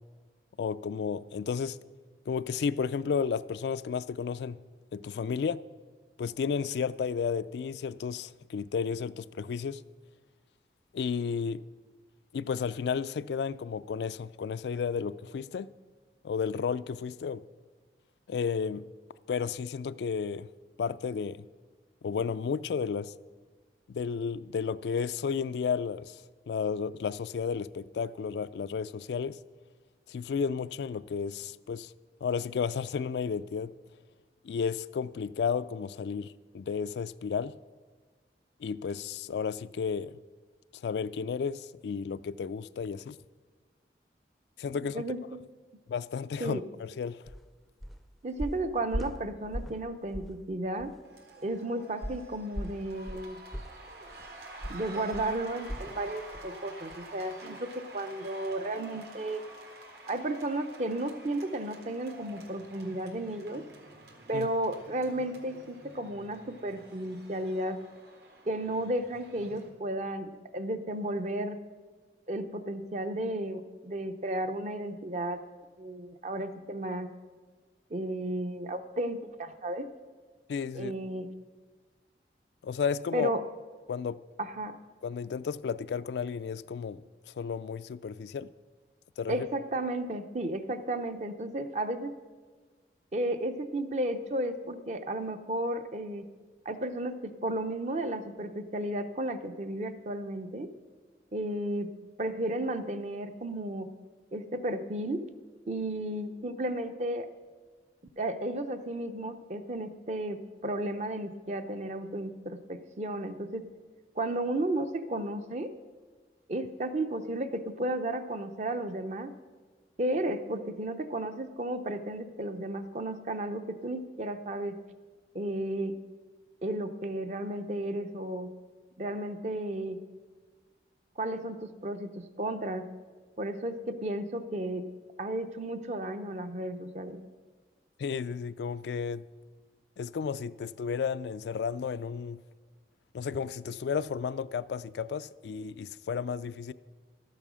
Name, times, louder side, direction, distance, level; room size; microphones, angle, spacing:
voice 1, 0.6-1.8 2.3-4.6 4.9-5.6 6.2-9.8 10.9-11.6 12.3-15.7 16.2-17.4 18.3-18.9 19.3-20.5 20.8-21.4 22.0-23.1 23.9-26.2 26.5-29.4 30.1-31.9 32.2-33.7 34.4-37.6 38.6-40.1 40.8-43.2 44.6-45.0 45.9-47.2 64.3-64.5 80.5-80.9 82.6-83.3 83.9-84.2 85.0-87.0 87.4-88.5 89.2-89.4 138.0-139.2 140.0-142.4 143.1-146.7, left 6 dB, 75° left, 0.3 m, -32 dB
voice 2, 44.9-45.4 46.4-46.6 48.2-50.9 51.4-53.4 54.7-59.4 60.1-63.6 64.3-67.8 68.5-71.6 72.3-75.4 75.8-77.1 77.9-79.9 80.7-81.3 83.1-83.4 84.4-84.8 89.3-92.2 93.1-96.3 96.6-100.7 101.3-101.9 102.2-103.9 104.3-105.2 105.7-107.3 108.2-113.7 114.2-115.7 116.5-119.3 120.0-124.8 125.3-126.0 126.6-128.5 129.0-130.0 131.2-132.9 133.4-134.9 135.2-137.2, right 1 dB, 40° right, 0.6 m, -33 dB
sound 1, 47.3-47.4 47.8-48.1 48.4-49.9 50.1-50.4 50.8-50.9 52.0-56.0 56.3-56.5 56.9-57.0, equal, ahead, 0.4 m, -39 dB
sound 2, 51.0-69.7, right 2 dB, 70° right, 1.5 m, -49 dB
12.0 x 8.9 x 6.2 m
head